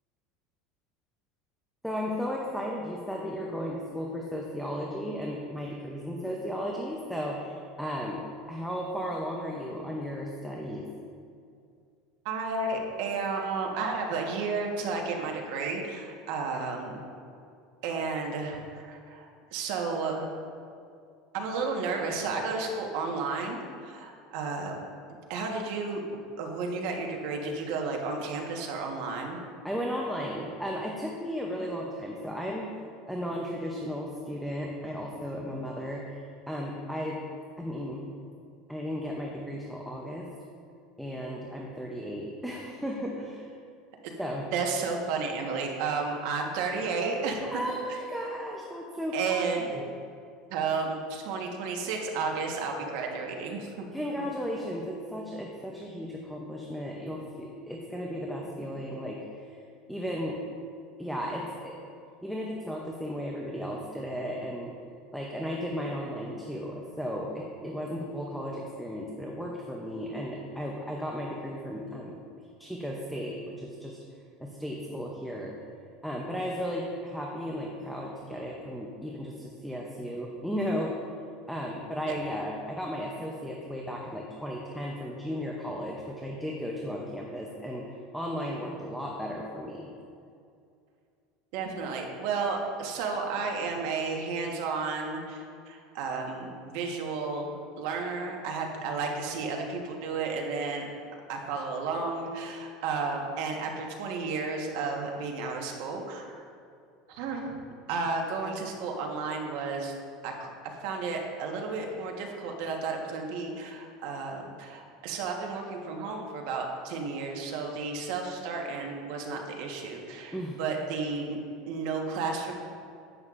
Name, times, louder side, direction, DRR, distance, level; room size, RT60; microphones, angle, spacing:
voice 1, 1.8-10.9 29.6-32.8 33.1-37.2 37.6-38.1 38.7-40.3 41.0-43.5 44.2-44.5 47.4-49.4 53.9-59.6 59.9-60.4 61.0-61.7 62.2-64.7 65.1-72.2 72.6-74.0 74.4-75.5 76.0-81.0 81.5-87.9 88.1-89.9 120.3-120.6, equal, ahead, -2 dB, 0.5 m, -35 dB
voice 2, 12.2-17.0 17.8-20.2 21.3-24.7 25.3-29.4 44.0-44.1 44.5-47.7 49.1-49.7 50.5-53.9 82.1-82.2 91.5-100.9 101.3-106.4 107.1-107.6 107.9-109.9 110.2-110.5 110.8-121.4 121.7-122.5, right 4 dB, 55° right, 1 dB, 1.2 m, -32 dB
10.5 x 8.5 x 2.5 m, 2.4 s
cardioid pair, 175°, 0 cm